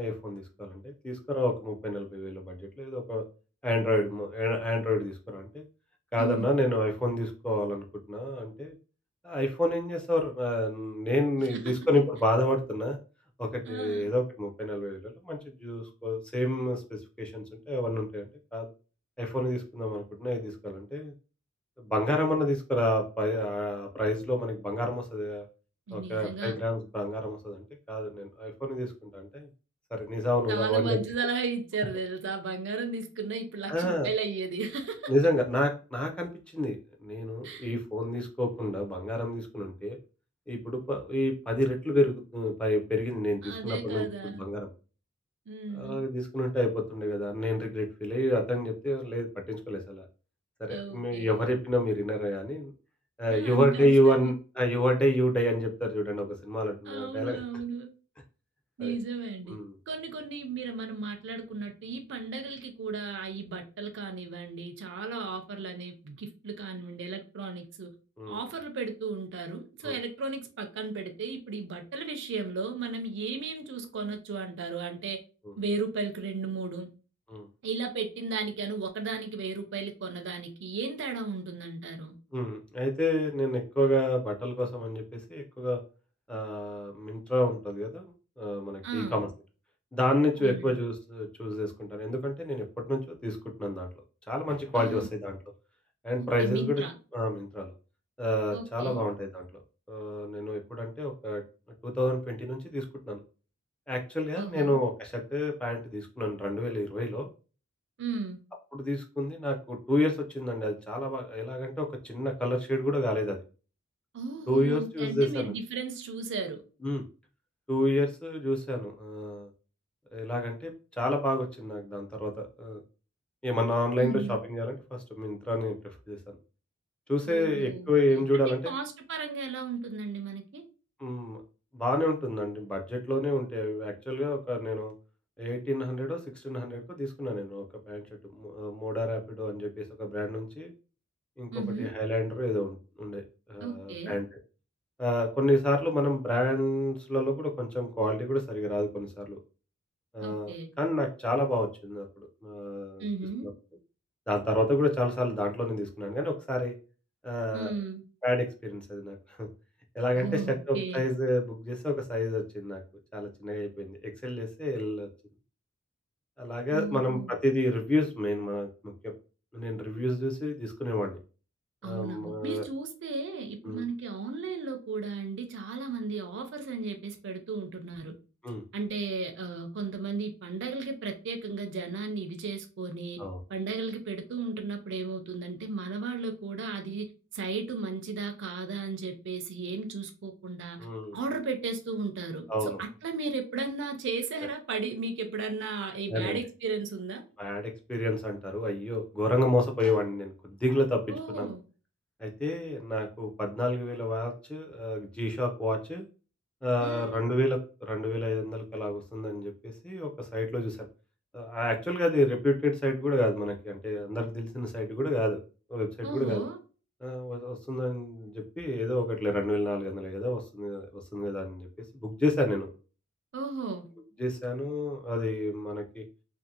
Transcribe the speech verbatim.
ఏ phone తీసుకోవాలంటే, తీసుకురా ఒక ముప్పై నలభై వేల బడ్జెట్‌లో ఏదో ఒక ఆండ్రాయిడ్ మొ ఆ ఆండ్రాయిడ్ తీసుకురా అంటే, కాదన్నా హ్మ్. నేను ఐఫోన్ తీసుకోవాలనుకుంటున్నా అంటే, ఐఫోన్ ఏం చేస్తావురా ఆహ్, నేను ఇది తీసుకొని ఇప్పుడు బాధపడుతున్నా. ఒకటి ఆ! ఏదో ఒకటి ముప్పై నలభై వేలలో మంచిది చూసుకో సేమ్ స్పెసిఫికేషన్స్ ఉంటాయి అవన్నీ ఉంటాయంటే, కాదు ఐఫోనే తీసుకుందాం అనుకుంటున్నా ఏది తీసుకోవాలంటే, బంగారం అన్నా తీసుకురా పై ఆహ్, ప్రైస్‌లో మనకి బంగారం వస్తది కదా! ఒక నిజంగా. ఫైవ్ గ్రామ్స్ బంగారం వస్తదంటే, కాదు నేను ఐఫోనే తీసుకుంటా అంటే, సరే నీ సావు నువ్వు చాలా సావు అని మంచి చెప్పి సలహా ఇచ్చారు తెలుసా! బంగారం తీసుకున్న ఇప్పుడు లక్ష ఆ! రూపాయలు అయ్యేది. నిజంగా. నాకు నాకనిపించింది. నేను ఈ ఫోన్ తీసుకోకుండా బంగారం తీసుకొనుంటే, ఇప్పుడు ప ఈ పది రెట్లు పెరుగు పై పెరిగింది నేను అదే తీసుకున్నప్పటి నుంచి కదా! ఇప్పుడు బంగారం. హ్మ్. అలాగే తీసుకొనుంటే అయిపోతుండే కదా! అని నేను రిగ్రెట్ ఫీల్ అయ్యి అతనికి చెప్తే లేదు పట్టించుకోలేదు అసల. సరే మీ ఓకే. ఎవరు చెప్పినా మీరు వినరు గాని ఆ! ఆహ్, యువర్ డే అంటారు యూ అన్ సరే. ఆ! యువర్ డే యూ డై అని చెప్తారు చూడండి ఒక సినిమాలో డైలాగ్. అవునవును. అదే. నిజమే అండి. హ్మ్. కొన్ని కొన్ని మీరు మనం మాట్లాడుకున్నట్టు ఈ పండగలకి కూడా ఈ బట్టలు కానివ్వండి, చాలా ఆఫర్‌లని, గిఫ్ట్‌లు కానివ్వండి, ఎలక్ట్రానిక్స్ హ్మ్. ఆఫర్‌లు పెడుతూ ఉంటారు. సో, హ్మ్. ఎలక్ట్రానిక్స్ పక్కన పెడితే ఇప్పుడు ఈ బట్టల విషయంలో మనం ఏమేమి చూసి కొనొచ్చు అంటారు? అంటే హ్మ్. రూ. 1000కి రెండు, మూడు హ్మ్. ఇలా పెట్టిన దానికను ఒకదానికి రూ. 1000కి కొన్నదానికి ఏం తేడా ఉంటుందంటారు? హ్మ్. అయితే నేనెక్కువగా బట్టల కోసం అని జెప్పేసి ఎక్కువగా ఆహ్, మింత్రా ఉంటది గదా! ఆహ్, మనకి ఆ! E commerce site. దాన్ని చు ఎక్కువ అవునండి. చూస్ చూస్ జేసుకుంటాను. ఎందుకంటే నేను ఎప్పటినుంచో తీసుకుంటున్నాను దాంట్లో. చాలా మంచి క్వాలిటీ ఆహా! వస్తాయి దాంట్లో. And okay. ప్రైజెస్ గూడా మింత్రా. ఆ! మింత్రాలో. ఆహ్, ఓకే. చాలా బావుంటాయి దాంట్లో. ఆహ్, నేను ఎప్పుడంటే ఒక రెండు వేల ఇరవై నుంచి తీసుకుంటున్నాను. యాక్చువల్‌గా ఓహో! నేను ఒక షర్ట్, ప్యాంట్ తీసుకున్నాను రెండు వేల ఇరవైలో. హ్మ్. అప్పుడు తీసుకుంది నాకు రెండు ఇయర్స్ వచ్చిందండి. అది చాలా బాగా ఎలాగంటే ఒక చిన్న కలర్ షేడ్ గూడా కాలేదది. రెండు ఓహో! Years okay. యూజ్ అంటే మీరు చేశాను. డిఫరెన్స్ చూసారు. హ్మ్. రెండు ఇయర్స్ జూసాను. ఆహ్, ఎలాగంటే చాలా బాగొచ్చింది నాకు దాని తర్వాత. ఆహ్, ఏమన్నా ఆన్‌లైన్‌లో హ్మ్. షాపింగ్ జేయాలంటే ఫస్ట్ మింత్రాని ప్రిఫర్ చేశాను. చూసే ఓహో! ఎక్కువ ఓకే. ఏం అంటే జూడాలంటే కాస్ట్ పరంగా ఎలా ఉంటుందండి మనకి? హ్మ్. బానే ఉంటుందండి. బడ్జెట్‌లోనే ఉంటాయి అవి. యాక్చువల్‌గా ఒక నేను పద్దెనిమిది వందలు పదహారు వందలకో తీసుకున్నా నేను ఒక ప్యాంట్ షర్ట్. మో మోడా ర్యాపిడో అని జెప్పేసి ఒక బ్రాండ్ నుంచి హుహు. ఇంకొకటి హైలాండరో ఏదో ఉం ఉండే ఆహ్, ఓకే. ప్యాంట్. ఆహ్, కొన్ని సార్లు మనం బ్రాండ్స్‌లలో కూడా కొంచెం క్వాలిటీ కూడా సరిగ్గా రాదు కొన్నిసార్లు. ఆహ్, ఓకే. కానీ నాకు చాలా బా వచ్చిందప్పుడు. ఆహ్, హుహు. తీసుకున్నప్పుడు. దాని తర్వాత కూడా చాలా సార్లు దాంట్లోనే తీసుకున్నాను గానీ ఒకసారి ఆహ్, హ్మ్. బ్యాడ్ ఎక్స్‌పీరియన్స్ అది నాకు. ఎలాగంటే షర్ట్ ఒక ఓకే. సైజ్ బుక్ చేస్తే ఒక సైజ్ వచ్చింది నాకు. చాలా చిన్నగా అయిపోయింది. ఎక్స్‌ఎల్ చేస్తే ఎల్ వచ్చింది. అలాగా మనం ఓహో! ప్రతిదీ రివ్యూస్ మెయిన్ మనకు ముఖ్యం. నేను రివ్యూస్ చూసి తీసుకునేవాడిని. ఆహ్, అవునా! మా మీరు చూస్తే ఇప్పుడు హ్మ్. మనకి ఆన్‌లైన్‌లో కూడా అండి చాలామంది ఆఫర్స్ అని జెప్పేసి పెడుతూ ఉంటున్నారు. హ్మ్. అంటే ఆహ్, కొంతమంది పండగలకి ప్రత్యేకంగా జనాన్ని ఇది చేసుకొని, అవును. పండగలకి పెడుతూ ఉంటున్నప్పుడు ఏమవుతుందంటే, మన వాళ్ళు కూడా అది సైటు మంచిదా? కాదా? అని చెప్పేసి ఏం చూసుకోకుండా హ్మ్. ఆర్డర్ పెట్టేస్తూ ఉంటారు. సో, అవును. అట్లా మీరెప్పుడన్నా చేసారా? పడి మీకెప్పుడన్నా ఈ బ్యాడ్ నేనే ఎక్స్‌పీరియన్స్ ఉందా? బ్యాడ్ ఎక్స్‌పీరియన్స్ అంటారు. అయ్యో! ఘోరంగా మోసపోయేవాడిని నేను. కొద్దిగలో తప్పించుకున్నాను. ఓహ్! అయితే నాకు పద్నాలుగు వేల వాచ్ ఆహ్, జీ షాక్ వాచ్ ఆహ్, హ్మ్. రెండు వేల రెండు వేల ఐదు వందలకి అలాగొస్తుందని జెప్పేసి ఒక సైట్‌లో జూసాను. ఆహ్, యాక్చువల్‌గా అది రెప్యూటెడ్ సైట్ గూడా గాదు మనకి. అంటే అందరికి తెలిసిన సైట్ గూడా గాదు. వెబ్‌సైట్ గూడా ఓహో! గాదు. ఆ! వ వస్తుందని జెప్పి ఏదో ఒకటిలే రెండు వేల నాలుగు వందలే గదా! వస్తుంది గదా! వస్తుంది గదా! అని జెప్పేసి బుక్ జేశాను నేను. ఓహో! బుక్ జేశాను. అది మనకి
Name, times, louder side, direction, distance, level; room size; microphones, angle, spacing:
voice 1, 0.0-3.2 3.6-5.6 6.1-8.7 9.2-13.0 13.4-18.7 19.2-21.1 21.8-25.5 25.9-29.5 29.9-31.0 33.7-34.1 35.1-36.8 37.0-40.0 40.5-44.7 45.7-50.0 50.6-52.7 53.2-57.4 58.8-58.9 59.5-59.7 68.2-68.4 69.8-70.0 77.3-77.5 82.3-85.8 86.3-88.1 88.4-89.3 89.9-93.9 94.3-95.4 96.0-96.8 97.1-97.7 98.2-99.5 99.9-101.4 101.8-103.2 103.9-107.3 108.7-113.4 114.5-115.5 116.8-117.0 117.7-119.5 120.1-120.7 121.0-122.3 122.6-122.8 123.4-125.8 126.1-126.2 127.1-128.7 131.0-131.4 131.7-134.9 135.4-138.0 138.3-140.7 141.4-141.5 141.8-143.2 143.5-144.3 145.0-149.4 150.1-153.1 153.4-153.5 154.3-156.7 157.2-157.7 158.2-159.5 159.9-162.8 163.1-165.1 166.4-169.1 169.5-171.2 171.8-172.6 173.6-173.8 178.4-178.6 183.2-183.4 190.8-191.2 192.5-192.8 196.1-196.4 197.4-201.0 201.3-201.5 202.2-206.0 206.6-210.8 211.3-215.4 215.7-216.4 217.0-221.7 221.9-222.7 224.2-226.0, left 1 dB, 5° left, 0.4 m, -29 dB
voice 2, 6.2-6.5 11.4-11.8 13.7-14.1 25.9-26.6 30.5-35.1 37.4-37.7 43.4-44.5 45.5-46.0 50.7-51.5 53.3-54.3 56.9-57.9 58.8-59.6 59.9-67.9 68.3-75.2 75.6-76.9 77.6-82.2 88.8-89.2 90.4-90.7 94.8-95.1 96.2-97.0 98.5-99.1 104.4-104.8 108.0-108.4 114.1-116.6 124.0-124.4 127.3-130.6 141.5-141.9 143.6-144.2 150.2-150.7 153.0-153.5 157.5-158.0 160.2-161.1 166.7-167.3 171.8-178.1 178.7-183.2 183.5-190.9 191.1-197.2 201.1-201.6 206.8-207.2 216.0-216.6 223.3-223.9, right 4 dB, 60° right, 0.4 m, -35 dB
2.6 x 2.5 x 2.7 m
head